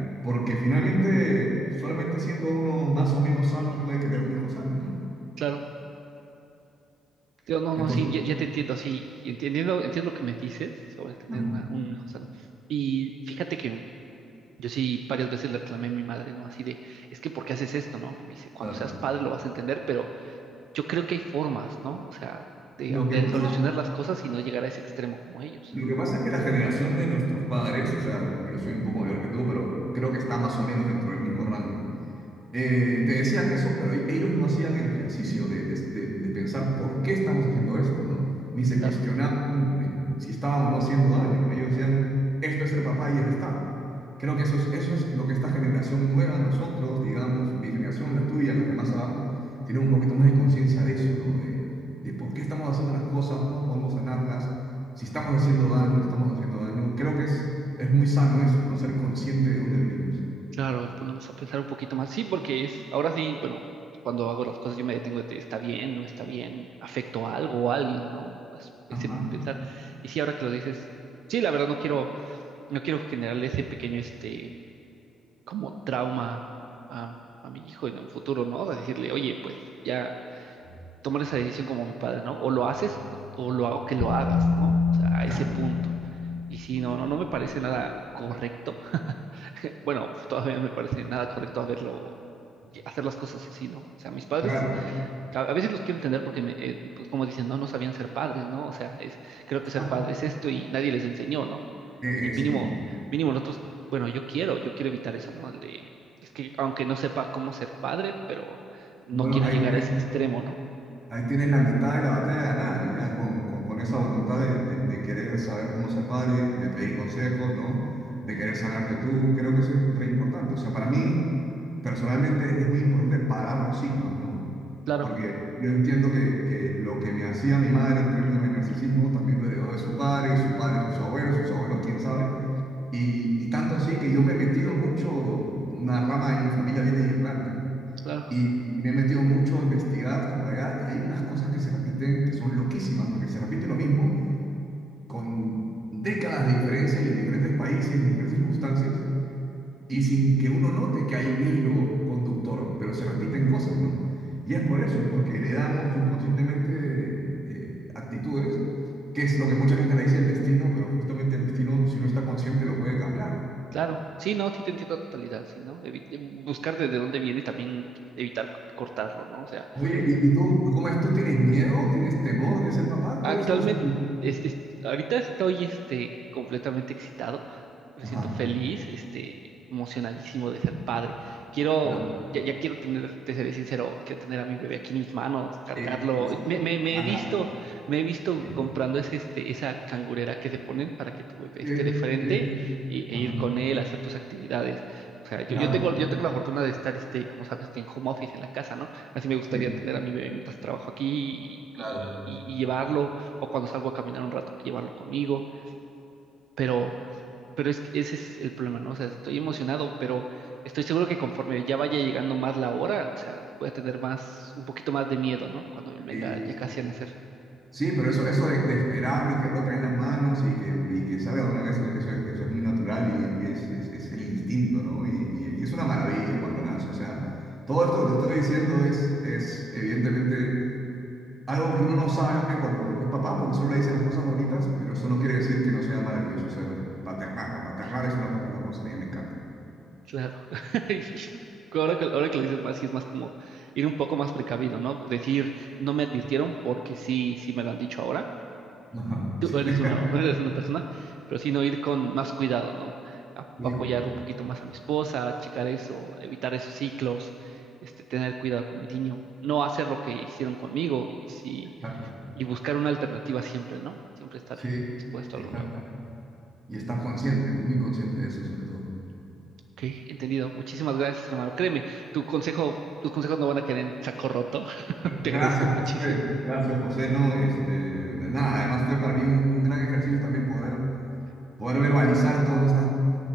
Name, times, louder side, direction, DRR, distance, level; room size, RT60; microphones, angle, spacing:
voice 1, 0.2-5.0 7.8-8.0 11.3-11.7 18.6-18.9 22.9-23.6 25.7-31.9 32.5-38.3 38.5-42.1 42.4-43.6 44.2-49.3 49.7-51.6 52.0-54.5 55.0-57.4 57.8-60.2 68.9-69.3 85.3-85.5 94.4-94.7 99.7-99.9 102.0-102.7 109.1-109.8 111.1-117.8 118.2-121.3 121.8-124.5 125.0-125.3 125.6-132.3 132.9-137.6 138.3-144.2 145.1-145.6 145.9-149.0 149.9-154.0 154.4-158.6 159.1-163.7 169.8-173.9 178.0-178.4 181.8-182.0 185.8-185.9 186.2-186.3 186.9-187.3 188.4-188.5 191.6-191.9 192.2-192.5 193.1-193.4 195.5-195.8 199.5-199.6 201.7-202.1 216.1-216.3 217.7-227.3 227.7-230.6 231.5-239.3 248.9-249.3 249.7-250.0 253.6-254.0 261.8-262.1 264.6-264.8 265.4-265.8 266.7-268.8 275.0-280.9 281.6-282.9, right 2 dB, 25° right, -1 dB, 2.1 m, -25 dB
voice 2, 7.5-10.7 11.0-13.8 14.6-20.4 20.7-22.4 22.8-25.7 38.8-38.9 60.5-63.6 64.0-69.1 69.4-70.8 71.3-72.4 72.7-74.5 75.5-76.5 76.9-77.2 77.4-79.5 79.8-80.6 81.0-83.0 83.4-85.9 86.5-92.1 92.7-94.5 94.8-94.9 95.3-101.6 102.4-102.7 103.1-103.6 103.9-105.9 106.3-110.6 124.9-125.1 138.0-138.3 163.7-167.9 168.2-168.5 168.8-169.8 173.2-173.8 174.2-174.5 174.8-177.6 178.0-179.4 179.7-182.1 182.3-192.4 192.9-205.7 206.6-206.9 207.6-217.1 237.8-238.1 240.1-241.3 241.7-248.2 249.4-261.7 262.4-264.6 265.1-265.7 269.8-272.7 273.0-276.1, right 7 dB, 80° right, 7 dB, 0.4 m, -30 dB
sound 1, 82.6-88.0, left 4 dB, 80° left, 0.6 m, -28 dB
8.5 x 7.2 x 8.1 m, 2.8 s
cardioid pair, 90°, 0 cm